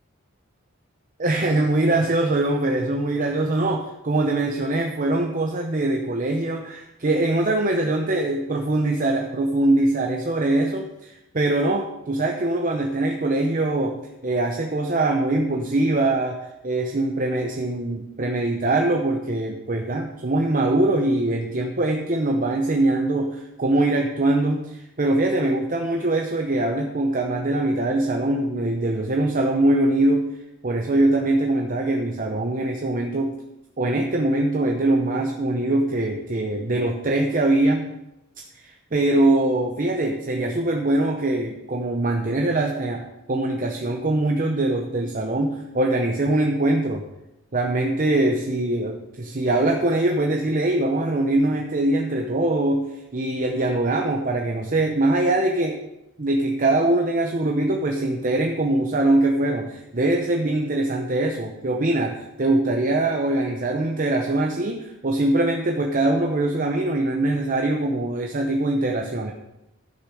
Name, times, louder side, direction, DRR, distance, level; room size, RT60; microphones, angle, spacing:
voice 1, 1.2-30.3 30.6-33.3 33.8-37.9 38.5-47.0 47.5-55.8 56.2-69.3, right 2 dB, 40° right, 2 dB, 0.7 m, -22 dB
11.5 x 6.8 x 4.9 m, 0.91 s
head